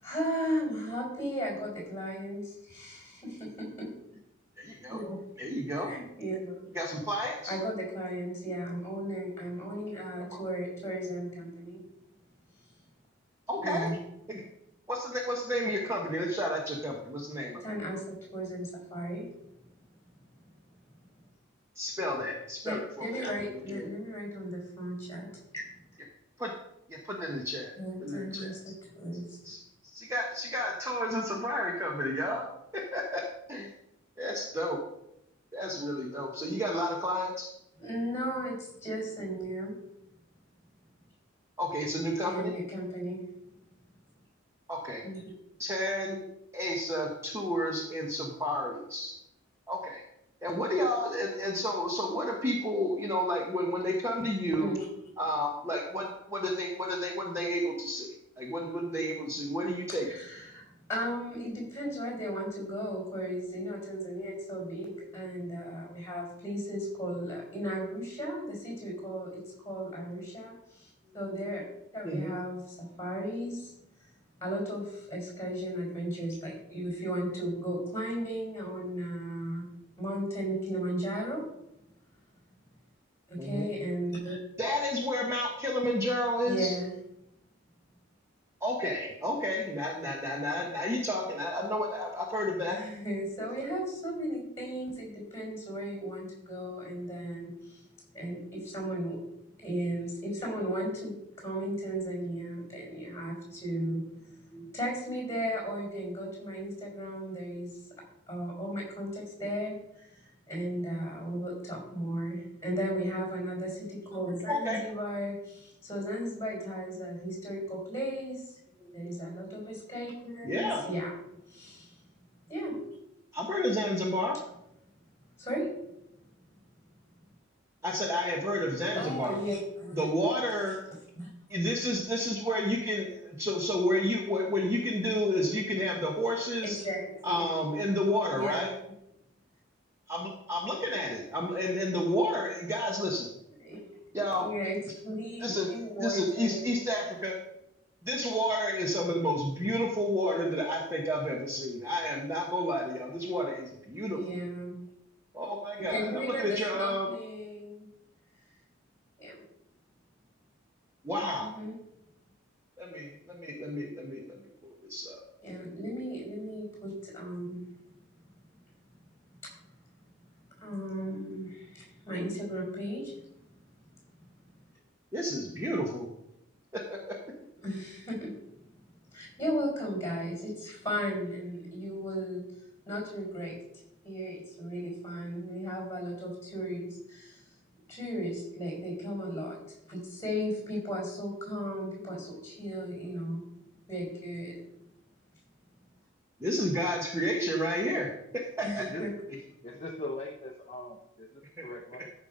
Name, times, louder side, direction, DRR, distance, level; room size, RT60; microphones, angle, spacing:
voice 1, 0.0-3.9 4.9-5.2 5.8-6.7 7.5-11.8 13.6-14.0 17.6-19.2 22.6-25.6 27.8-29.4 37.8-39.7 42.2-43.2 45.0-45.2 47.7-47.8 54.6-54.8 60.0-60.6 60.9-71.6 71.9-73.7 74.0-74.1 74.4-79.7 80.0-81.4 83.3-84.4 86.4-86.9 92.7-97.8 98.1-99.2 99.6-104.1 104.7-107.7 108.3-118.6 118.9-121.1 121.5-122.0 122.5-122.7 125.4-125.7 128.9-130.1 131.2-131.3 136.6-137.4 138.3-138.7 143.6-143.8 144.3-144.8 145.0-146.6 154.1-154.8 155.8-157.9 159.2-159.4 161.4-161.7 165.4-167.6 170.6-173.1 177.6-178.3 179.1-182.4 182.9-183.6 184.0-187.4 187.9-189.6 189.9-193.4 193.9-194.5 198.6-199.1, equal, 15° left, -1 dB, 4.9 m, -36 dB
voice 2, 4.6-5.0 5.4-5.9 6.7-7.6 10.3-10.4 13.5-13.9 14.3-14.4 14.9-17.6 21.7-23.9 26.4-26.5 26.9-27.7 28.0-28.6 29.4-32.5 32.7-33.7 34.2-34.8 35.5-37.5 41.6-42.5 44.7-45.0 45.6-46.2 46.5-49.1 49.7-50.0 50.4-54.7 55.2-60.1 72.0-72.3 83.4-83.7 84.6-86.7 88.6-92.8 104.5-104.6 114.5-114.8 118.8-118.9 119.3-119.4 120.4-120.8 123.3-124.4 127.8-129.4 129.9-130.8 131.5-136.8 137.2-138.7 140.1-143.3 144.1-144.5 145.4-145.7 146.0-147.3 148.0-154.2 155.3-157.1 161.0-161.5 162.8-164.4 164.9-165.2 175.1-176.1 176.7-177.2 193.1-193.2 196.4-198.9 201.6-201.7, left 1 dB, 15° right, -1 dB, 1.1 m, -31 dB
voice 3, 198.7-199.1 199.6-202.1, left 1 dB, 30° left, 1 dB, 0.8 m, -40 dB
13.5 x 5.5 x 5.3 m, 0.81 s
head